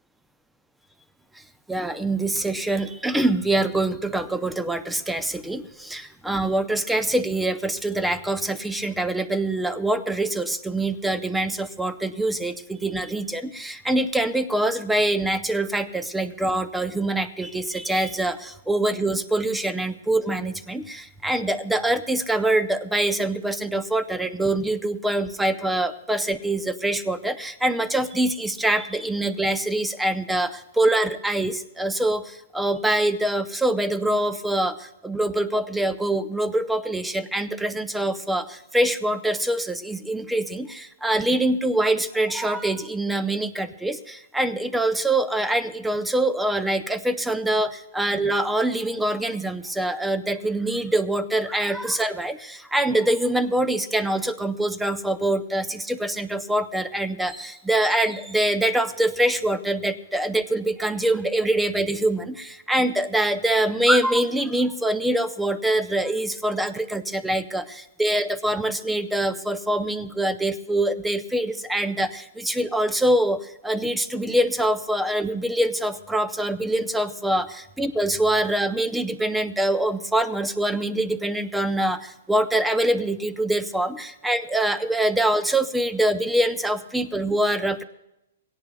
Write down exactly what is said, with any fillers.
Yeah, in this session, we are going to talk about the water scarcity. Uh, water scarcity refers to the lack of sufficient available water resource to meet the demands of water usage within a region, and it can be caused by natural factors like drought or human activities such as uh, overuse, pollution, and poor management. And the earth is covered by seventy percent of water, and only two point five percent is fresh water, and much of this is trapped in uh, glaciers and uh, polar ice. Uh, so uh, by the so by the growth of uh, global popula- go- global population and the presence of uh, fresh water sources is increasing, uh, leading to widespread shortage in uh, many countries. And it also uh, and it also uh, like affects on the uh, la- all living organisms uh, uh, that will need water uh, to survive. And the human bodies can also composed of about uh, sixty percent of water, and uh, the and the that of the fresh water that uh, that will be consumed every day by the human. And the the may, mainly need for need of water uh, is for the agriculture, like uh, the the farmers need uh, for farming uh, their food, their fields, and uh, which will also uh, leads to billions of uh, uh, billions of crops or billions of uh, peoples who are uh, mainly dependent uh, on farmers who are mainly dependent on uh, water availability to their farm. And uh, they also feed uh, billions of people who are uh,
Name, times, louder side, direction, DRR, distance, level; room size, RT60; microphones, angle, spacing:
voice 1, 1.7-87.8, right 1 dB, 5° right, 10 dB, 0.6 m, -24 dB
22.0 x 17.5 x 2.3 m, 0.89 s
hypercardioid pair, 155°, 0 cm